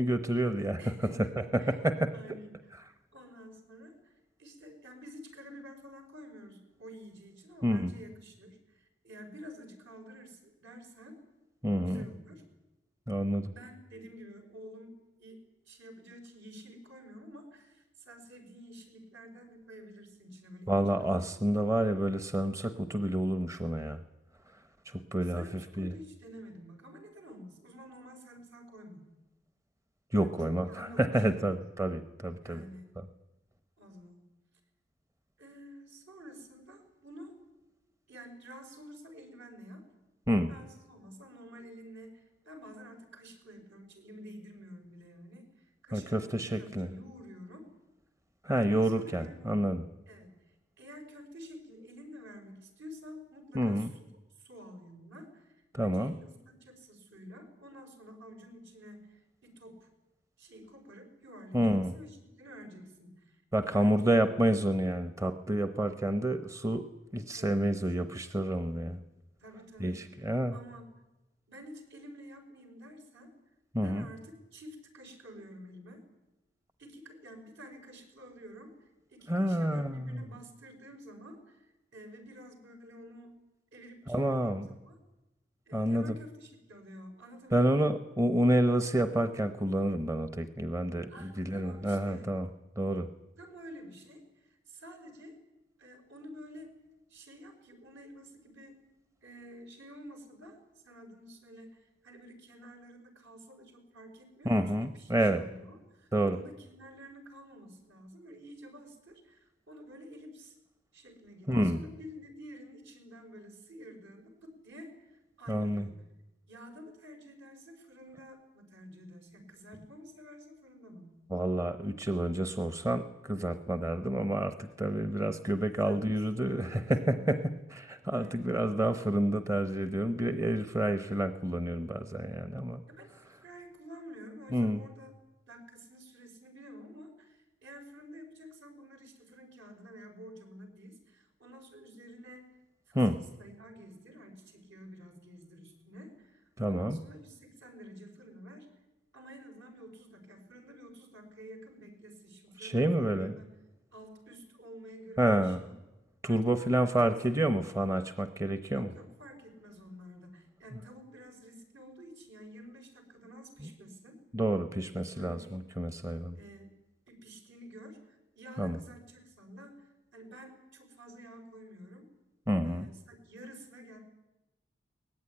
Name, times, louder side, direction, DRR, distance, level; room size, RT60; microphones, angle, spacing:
voice 1, 0.0-2.1 7.6-7.9 11.6-12.1 13.1-13.5 20.7-24.0 24.9-26.0 30.1-32.6 33.0-33.1 40.3-40.5 45.9-46.9 48.4-49.9 53.5-53.9 55.7-56.1 61.5-61.9 63.5-69.0 69.8-70.6 73.7-74.1 79.3-80.3 84.1-84.7 85.7-86.2 87.5-92.5 92.8-93.1 104.4-105.4 106.1-106.4 111.5-111.8 115.5-115.9 121.3-132.8 134.5-134.8 142.9-143.2 146.6-147.0 152.6-153.3 155.2-155.6 156.2-158.9 163.6-163.7 164.3-166.4 168.6-168.8 172.5-172.9, right 1 dB, 15° right, 9 dB, 0.9 m, -29 dB
voice 2, 0.8-1.7 2.1-2.7 3.1-4.1 4.4-11.2 11.9-12.4 13.5-14.9 15.2-15.4 15.7-21.2 25.3-29.0 30.2-31.6 32.4-32.9 33.8-34.2 35.4-37.4 38.1-39.8 40.5-47.7 48.5-49.5 50.1-50.3 50.8-54.1 54.4-59.1 59.4-59.9 60.4-63.9 67.3-67.7 69.4-70.1 70.5-70.9 71.5-73.3 73.8-76.0 76.8-78.7 79.1-83.3 83.7-85.0 85.7-87.9 91.1-92.3 93.4-94.2 94.7-95.4 95.8-96.7 97.1-98.8 99.2-100.6 100.8-110.6 110.9-114.9 115.4-115.9 116.5-121.1 125.7-127.4 128.1-128.5 132.9-133.1 133.4-135.1 135.5-142.4 142.9-148.7 149.1-153.5 153.9-155.7 156.3-156.9 158.7-164.2 165.1-165.6 166.3-166.7 167.1-172.1 172.6-174.0, equal, 70° right, 3 dB, 5.7 m, -50 dB
23.0 x 19.0 x 9.8 m, 1.0 s
head